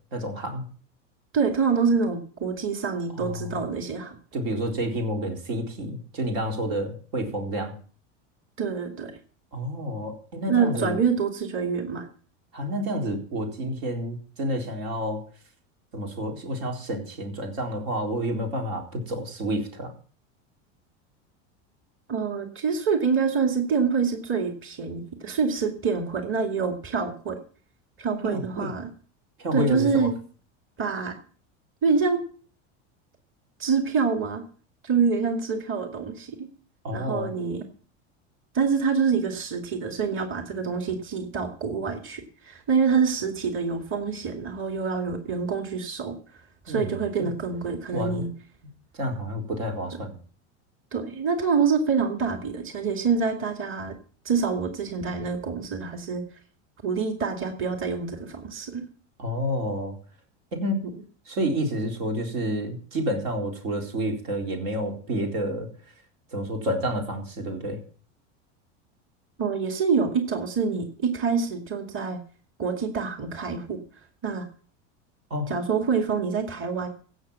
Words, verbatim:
那种行。对，通常都是那种国际上你都知道的那些行。就比如说 J P Morgan、C T，就你刚刚说的汇丰这样。对对对。哦，那这样子转越多次就会越慢。好，那这样子，我今天真的想要怎么说？我想要省钱转账的话，我有没有办法不走 Swift 啊？呃，其实 Swift 应该算是电汇是最便宜的，Swift 是电汇，那也有票汇。票汇的话，对，就是把有点像支票吗？就有点像支票的东西，然后你，但是它就是一个实体的，所以你要把这个东西寄到国外去。那因为它是实体的，有风险，然后又要有员工去收，所以就会变得更贵。可能你这样好像不太划算。对，那通常都是非常大笔的钱，而且现在大家至少我之前待的那个公司还是鼓励大家不要再用这个方式。哦，哎，那所以意思是说，就是基本上我除了 Swift 也没有别的怎么说转账的方式，对不对？呃，也是有一种是你一开始就在国际大行开户，那假如说汇丰你在台湾，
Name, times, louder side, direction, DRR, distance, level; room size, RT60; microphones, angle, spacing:
voice 1, 0.1-0.7 3.2-3.5 4.3-7.8 9.5-11.0 12.5-15.2 15.9-19.9 28.2-28.7 29.4-30.1 36.8-37.3 46.7-47.3 47.9-48.2 49.0-50.2 59.2-60.0 60.5-60.9 61.3-65.7 66.3-67.8 75.3-75.5, equal, 75° right, 3 dB, 4.1 m, -29 dB
voice 2, 1.3-4.2 8.6-9.1 10.5-12.1 22.1-27.4 28.0-28.9 29.5-30.1 30.8-31.2 31.8-32.2 33.6-34.4 34.8-36.4 36.9-37.6 38.5-46.2 46.7-48.3 50.9-54.0 54.2-56.2 56.8-58.8 69.4-72.2 72.6-73.8 74.2-74.5 75.5-76.9, right 5 dB, 35° right, 5 dB, 2.2 m, -26 dB
16.0 x 6.6 x 7.1 m, 0.43 s
supercardioid pair, 115°, 36 cm